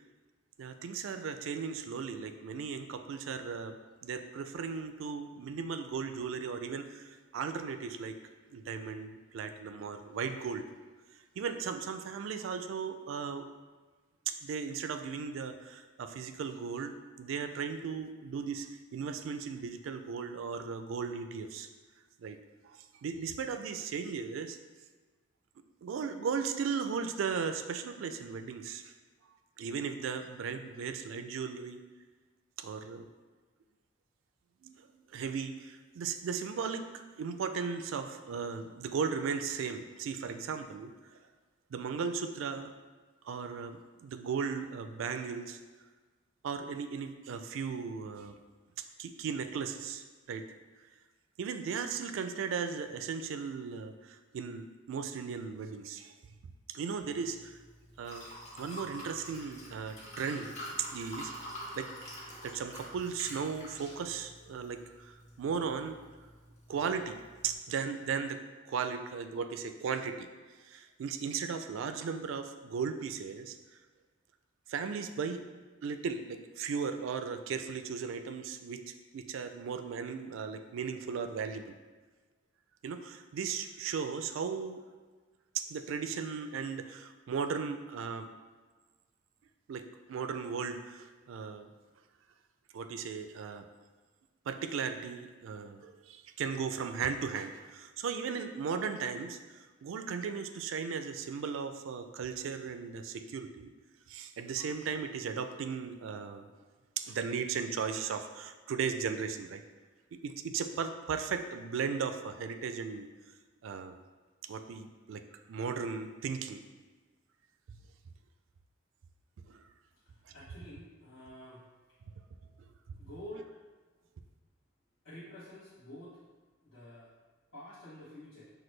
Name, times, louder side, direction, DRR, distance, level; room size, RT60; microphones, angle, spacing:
voice 1, 0.6-8.2 8.5-10.7 11.4-13.5 14.3-21.7 22.2-24.6 25.8-28.9 29.6-31.8 32.6-33.1 34.6-34.8 35.1-41.2 41.7-42.7 43.2-45.6 46.4-48.4 48.8-50.5 51.4-56.1 56.7-57.6 58.0-58.2 58.6-61.9 62.4-66.0 66.7-70.3 70.6-73.6 74.7-75.5 75.8-81.8 82.8-84.9 85.5-88.3 89.7-91.7 92.7-93.7 94.5-103.7 104.1-106.5 107.0-109.6 110.1-113.1 113.6-114.0 114.4-116.6 119.5-119.6, right 6 dB, 80° right, 8 dB, 0.3 m, -37 dB
Liquid, 57.0-67.5, equal, 35° left, 1.2 m, -47 dB
voice 2, 120.3-121.7 123.0-123.5 125.0-126.2 126.6-127.1 127.5-128.5, left 1 dB, 70° left, -12 dB, 1.1 m, -48 dB
5.9 x 2.2 x 3.2 m, 1.4 s
head